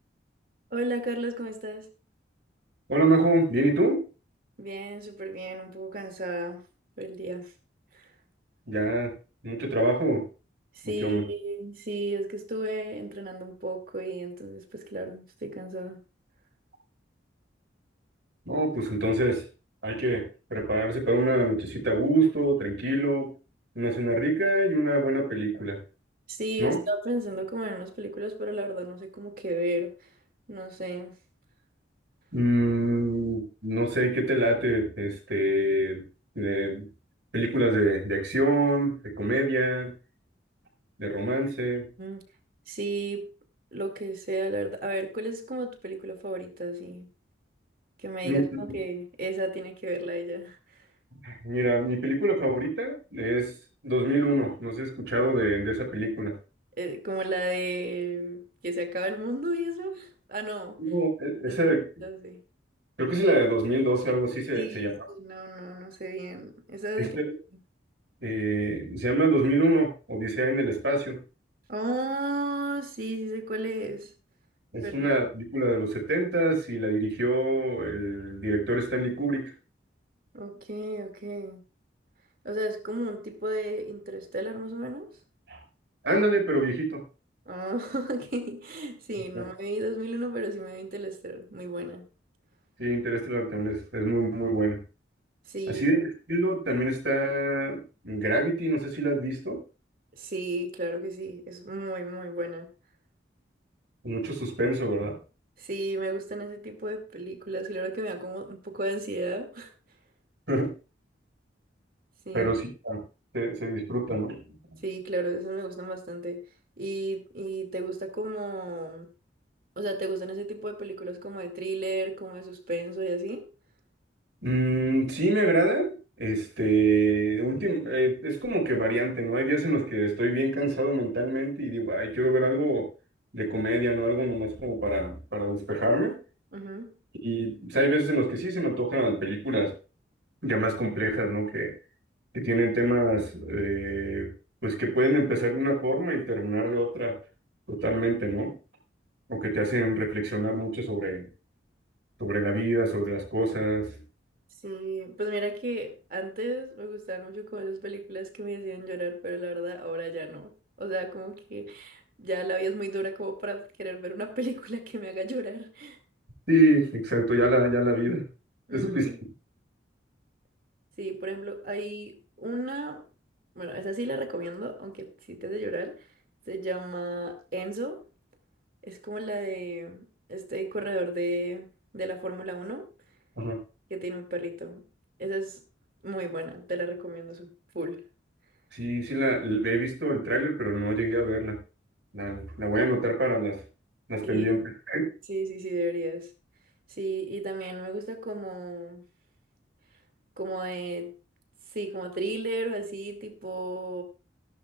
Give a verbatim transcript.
Hola Carlos, ¿cómo estás? Hola, Majo, ¿bien y tú? Bien, súper bien, un poco cansada por el día. ¿Ya mucho trabajo? ¿O qué onda? Sí, sí, es que estuve entrenando un poco y entonces pues claro, estoy cansada. No, pues entonces hay que prepararse para una nochecita a gusto, tranquilo, una cena rica y una buena película, Sí, ¿no? estaba pensando como en unas películas, pero la verdad no sé cómo qué ver, no sé. Mm, no sé qué te late, este, de películas de, de acción, de comedia, de romance. Mm, Sí, lo que sea, la verdad. A ver, ¿cuál es como tu película favorita? Así, que me digas como Mm, que esa tiene que verla ella. Mira, mi película favorita es dos mil uno. No sé si has escuchado de, de esa película. Eh, como la de que se acaba el mundo y eso. Ah, no, No, e- esa esa ya sé. creo que es la de dos mil doce, algo así se, se Sí, llama. sí, no, no, no sé bien. ¿Esa de qué? Este, eh, se llama dos mil uno, Odisea en el espacio. Oh, sí, sí sé cuál es. Es Pero no. una película de los setentas y la dirigió el director Stanley Kubrick. Ok, ok. O sea, es como un tipo de Interstellar más o menos. Ándale, pero viejito. Oh, ok. Sí, no me vi dos mil uno, pero sí me vi Interstellar. Muy buena. Sí, Interestelar también es, es muy, muy bueno. Así Sí, de estilo también está Gravity, no sé si la has visto. sí, claro que sí. Es muy, muy buena. Mucho suspenso, ¿verdad? Sí, me gustan ese tipo de películas. Claro que me da como un poco de ansiedad. Pero Sí. sí, se, se disfruta, ¿no? Sí, claro, eso me gusta bastante. Y, y te gusta como, o sea, ¿te gustan ese tipo de películas como de thriller, como de suspenso y así? Mm, sí, me agrada. Este, últim- eh, es como que variante, ¿no? Hay días en los que estoy bien cansado mentalmente y digo, ay, quiero ver algo de comedia, ¿no? Algo nomás como para, para despejarme. Ujú. Y pues, hay veces en los que sí se me antojan películas ya más complejas, ¿no? Que, que tienen temas, eh, pues que pueden empezar de una forma y terminar de otra totalmente, ¿no? O que te hacen reflexionar mucho sobre, sobre la vida, sobre las cosas. Sí, pues mira que antes me gustaban mucho como esas películas que me hacían llorar, pero la verdad ahora ya no. O sea, como que ya la vida es muy dura como para querer ver una película que me haga llorar. Sí, exacto, ya la, ya la vida. Es Ujú. suficiente. Sí, por ejemplo, hay una, bueno, esa sí la recomiendo, aunque sí te hace llorar, se llama Enzo. Es como la de este corredor de, de la Fórmula Uno Ajá. que tiene un perrito. Esa es muy buena, te la recomiendo su- full. Sí, sí, la, he visto el tráiler, pero no llegué a verla. La, la voy a anotar para las, las Sí, pendientes. sí, sí, sí, deberías. Sí, y también me gusta como, como de, sí, como thriller o así, tipo.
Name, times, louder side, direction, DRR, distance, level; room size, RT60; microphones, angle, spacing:
voice 1, 0.7-1.9 4.6-6.6 7.0-7.5 7.9-8.1 10.7-16.0 26.3-29.9 30.5-31.1 42.0-42.2 42.7-43.3 43.7-47.1 48.0-50.6 56.8-60.8 61.5-62.4 64.5-67.2 71.7-74.1 74.8-75.1 80.3-81.6 82.4-85.1 87.5-92.0 95.5-96.0 100.1-102.7 105.6-109.7 112.2-112.5 114.8-116.4 116.8-119.1 119.8-123.5 136.5-136.9 154.6-160.5 160.8-166.0 168.7-169.0 171.0-173.0 173.6-176.1 176.5-178.0 178.8-181.7 181.9-182.9 183.9-184.8 185.2-185.6 186.0-188.0 194.2-194.5 195.3-196.3 197.0-199.0 200.4-201.1 201.7-204.0, right 1 dB, 50° right, 5 dB, 2.4 m, -33 dB
voice 2, 2.9-4.1 8.7-9.1 9.4-10.2 10.8-11.2 18.5-19.4 19.8-23.3 23.8-25.8 26.6-26.8 32.3-36.0 36.4-36.9 37.3-39.9 41.0-41.9 48.2-48.6 51.1-53.5 53.8-56.3 60.8-61.9 63.0-64.9 67.0-67.2 68.2-71.2 74.7-79.5 85.5-85.6 86.0-87.0 89.3-89.4 92.8-94.8 95.7-99.6 104.0-105.2 110.5-110.7 112.3-113.0 113.3-114.4 124.4-132.9 133.3-136.2 137.2-139.7 140.4-141.7 142.3-144.3 144.6-147.2 147.7-148.6 149.3-151.3 152.2-153.9 166.5-168.2 168.7-169.1 183.4-183.6 188.7-191.6 192.1-193.6 194.1-195.1, right 1 dB, 75° right, 1 dB, 5.4 m, -26 dB
17.5 x 11.5 x 2.4 m, 0.32 s
head